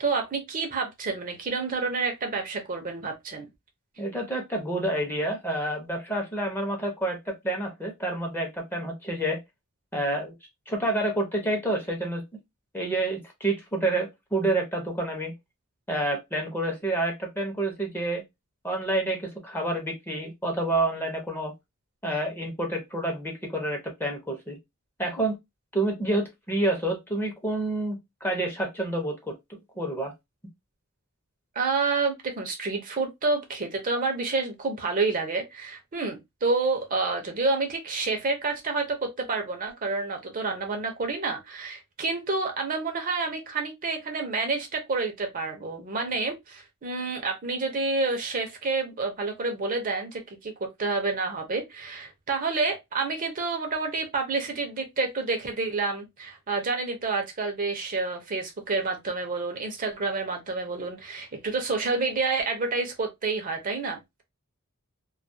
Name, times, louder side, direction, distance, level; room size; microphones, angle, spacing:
voice 1, 0.0-3.5 31.5-64.2, right 3 dB, 40° right, 0.6 m, -29 dB
voice 2, 4.0-9.4 9.9-10.3 10.7-12.2 12.7-15.3 15.9-18.2 18.6-21.5 22.0-24.6 25.0-25.4 25.7-29.4 29.7-30.1, right 2 dB, 10° left, 0.6 m, -28 dB
2.3 x 2.2 x 2.6 m
head